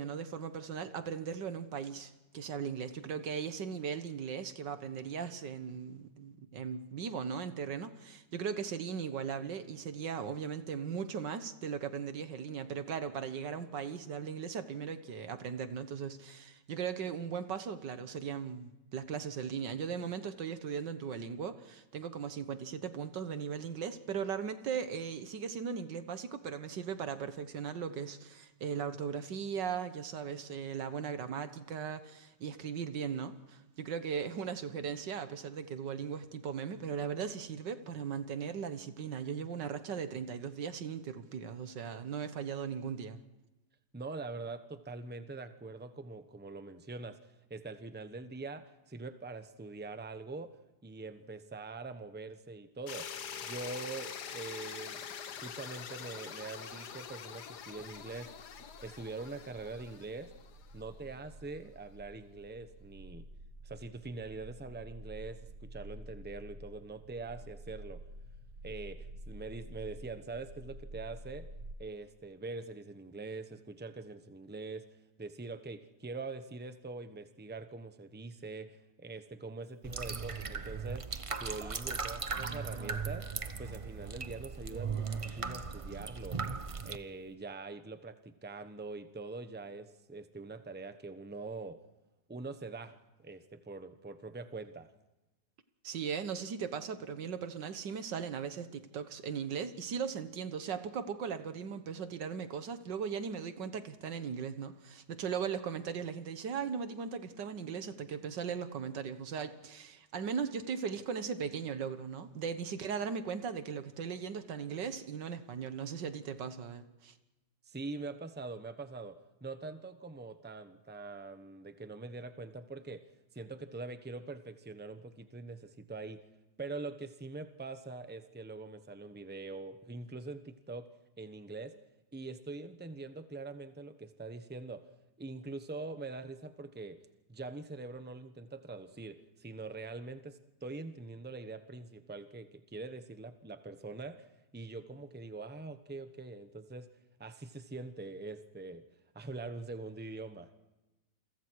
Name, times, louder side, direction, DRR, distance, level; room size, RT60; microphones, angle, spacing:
voice 1, 0.0-43.2 95.8-117.1, right 7 dB, 85° right, 10 dB, 1.9 m, -38 dB
voice 2, 43.9-47.2 47.5-50.5 50.8-53.1 53.4-55.1 55.4-58.3 58.8-60.3 60.7-63.3 63.6-68.0 68.6-71.5 71.8-74.9 75.2-81.1 81.4-83.3 83.6-86.4 86.8-91.8 92.3-94.9 117.7-123.0 123.3-126.2 126.6-130.9 131.2-131.8 132.1-134.9 135.2-137.0 137.3-144.3 144.5-146.9 147.2-148.8 149.1-150.5, right 3 dB, 5° right, 9 dB, 0.9 m, -44 dB
sound 1, 52.9-60.9, left 7 dB, 70° left, 1.7 m, -45 dB
sound 2, 57.6-71.8, right 1 dB, 55° right, 1.6 m, -50 dB
sound 3, 79.8-87.0, right 5 dB, 35° right, 0.5 m, -38 dB
29.0 x 23.0 x 4.8 m, 1.0 s
omnidirectional pair, 1.8 m